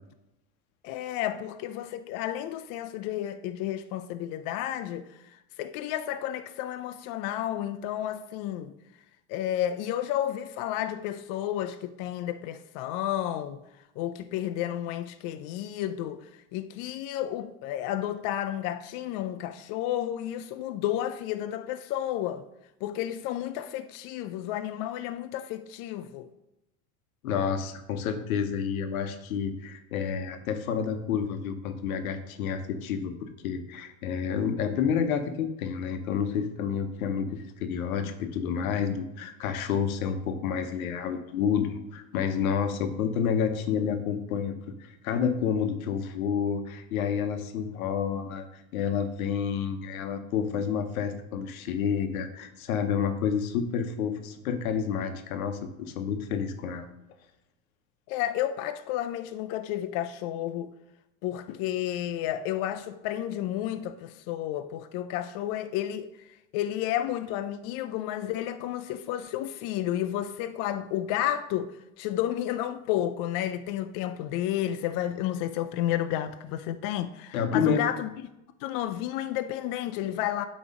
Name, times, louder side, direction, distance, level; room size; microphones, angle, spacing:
voice 1, 0.8-5.2 5.6-8.7 9.3-13.6 14.0-22.4 22.8-26.3 58.1-60.7 61.2-66.1 66.5-71.7 72.0-78.1 78.6-80.5, left 12 dB, 55° left, 0.5 m, -31 dB
voice 2, 27.2-44.5 44.8-48.5 48.7-56.9 77.3-77.9, left 7 dB, 85° left, 0.9 m, -29 dB
8.2 x 3.1 x 5.1 m
supercardioid pair, 100°, 41 cm